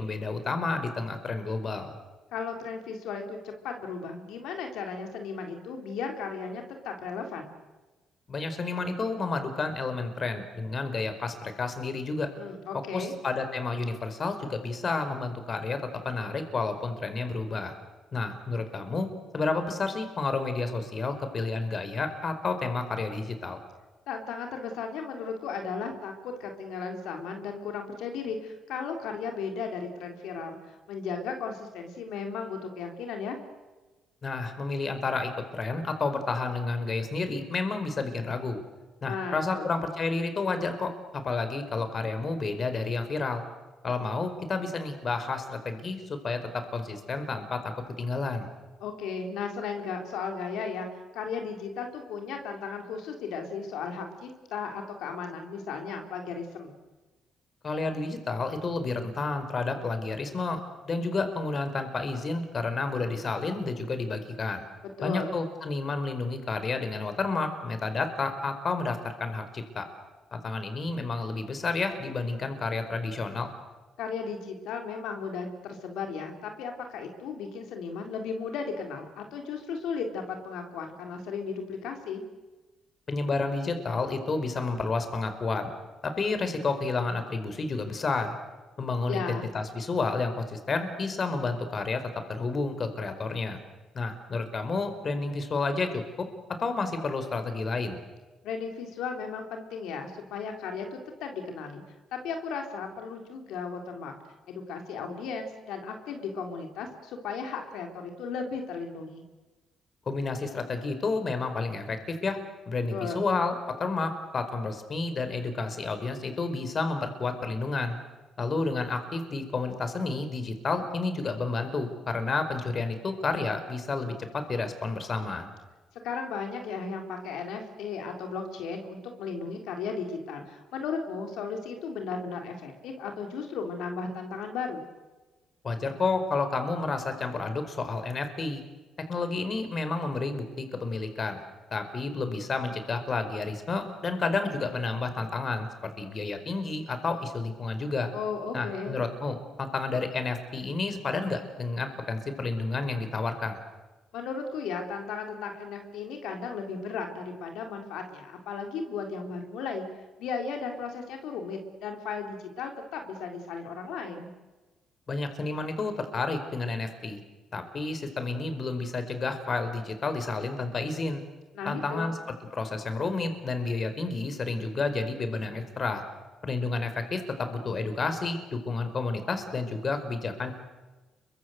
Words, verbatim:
Pembeda utama di tengah tren global. Kalau tren visual itu cepat berubah, gimana caranya seniman itu biar karyanya tetap relevan? Banyak seniman itu memadukan elemen tren dengan gaya khas mereka sendiri juga. Hmm, Fokus oke. pada tema universal juga bisa membantu karya tetap menarik walaupun trennya berubah. Nah, menurut kamu, seberapa besar sih pengaruh media sosial ke pilihan gaya atau tema karya digital? Tantangan terbesarnya menurutku adalah takut ketinggalan zaman dan kurang percaya diri kalau karya beda dari tren viral. Menjaga konsistensi memang butuh keyakinan ya. Nah, memilih antara ikut tren atau bertahan dengan gaya sendiri memang bisa bikin ragu. Nah, Nah, rasa itu. kurang percaya diri itu wajar kok, apalagi kalau karyamu beda dari yang viral. Kalau mau, kita bisa nih bahas strategi supaya tetap konsisten tanpa takut ketinggalan. Oke, nah selain ga- soal gaya ya, karya digital tuh punya tantangan khusus tidak sih soal hak cipta atau keamanan, misalnya plagiarisme. Karya digital itu lebih rentan terhadap plagiarisme dan juga penggunaan tanpa izin karena mudah disalin dan juga dibagikan. Banyak Betul. tuh seniman melindungi karya dengan watermark, metadata, atau mendaftarkan hak cipta. Tantangan ini memang lebih besar ya dibandingkan karya tradisional. Karya digital memang mudah tersebar ya, tapi apakah itu bikin seniman lebih mudah dikenal atau justru sulit dapat pengakuan karena sering diduplikasi? Penyebaran digital itu bisa memperluas pengakuan, tapi resiko kehilangan atribusi juga besar. Membangun Ya, identitas visual yang konsisten bisa membantu karya tetap terhubung ke kreatornya. Nah, menurut kamu branding visual aja cukup atau masih perlu strategi lain? branding visual memang penting ya, supaya karya itu tetap dikenali. Tapi aku rasa perlu juga watermark, edukasi audiens, dan aktif di komunitas supaya hak kreator itu lebih terlindungi. Kombinasi strategi itu memang paling efektif ya. Branding Betul. visual, watermark, platform resmi, dan edukasi audiens itu bisa memperkuat perlindungan. Lalu dengan aktif di komunitas seni digital ini juga membantu karena pencurian itu karya bisa lebih cepat direspon bersama. Sekarang banyak ya yang pakai N F T atau blockchain untuk melindungi karya digital. Menurutmu, solusi itu benar-benar efektif atau justru menambah tantangan baru? Wajar kok kalau kamu merasa campur aduk soal N F T. Teknologi ini memang memberi bukti kepemilikan, tapi belum bisa mencegah plagiarisme dan kadang juga menambah tantangan seperti biaya tinggi atau isu lingkungan juga. Oh, Nah, oke. menurutmu tantangan dari N F T ini sepadan nggak dengan potensi perlindungan yang ditawarkan? Menurutku ya, tantangan tentang N F T ini kadang lebih berat daripada manfaatnya, apalagi buat yang baru mulai. Biaya dan prosesnya tuh rumit, dan file digital tetap bisa disalin orang lain. Banyak seniman itu tertarik dengan N F T, tapi sistem ini belum bisa cegah file digital disalin tanpa izin. Nah Tantangan itu, seperti proses yang rumit dan biaya tinggi sering juga jadi beban yang ekstra. Perlindungan efektif tetap butuh edukasi, dukungan komunitas, dan juga kebijakan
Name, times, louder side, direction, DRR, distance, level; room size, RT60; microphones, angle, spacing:
voice 1, 0.0-1.9 8.3-12.3 12.9-17.7 18.1-19.1 19.3-23.6 34.2-38.6 39.0-43.4 43.8-48.5 57.6-60.6 60.8-64.7 65.0-69.9 70.3-73.5 83.1-85.7 86.0-88.4 88.8-93.6 93.9-96.3 96.6-98.0 110.1-112.4 112.7-118.0 118.4-125.5 135.6-138.6 139.1-141.4 141.7-148.1 148.5-153.6 165.1-167.2 167.5-171.2 171.6-172.2 172.5-176.0 176.4-180.5, left 3 dB, 45° left, 8 dB, 4.9 m, -30 dB
voice 2, 2.3-7.5 12.3-13.2 24.1-30.6 30.9-33.4 39.1-39.7 48.8-56.8 65.0-65.3 74.0-82.2 89.1-89.5 98.4-101.8 102.1-104.2 104.5-109.2 112.9-113.2 126.0-134.8 148.1-149.0 154.1-164.3 171.5-172.1, left 5 dB, 90° left, 4 dB, 3.8 m, -35 dB
29.5 x 24.5 x 8.1 m, 1.2 s
cardioid pair, 90°, 0 cm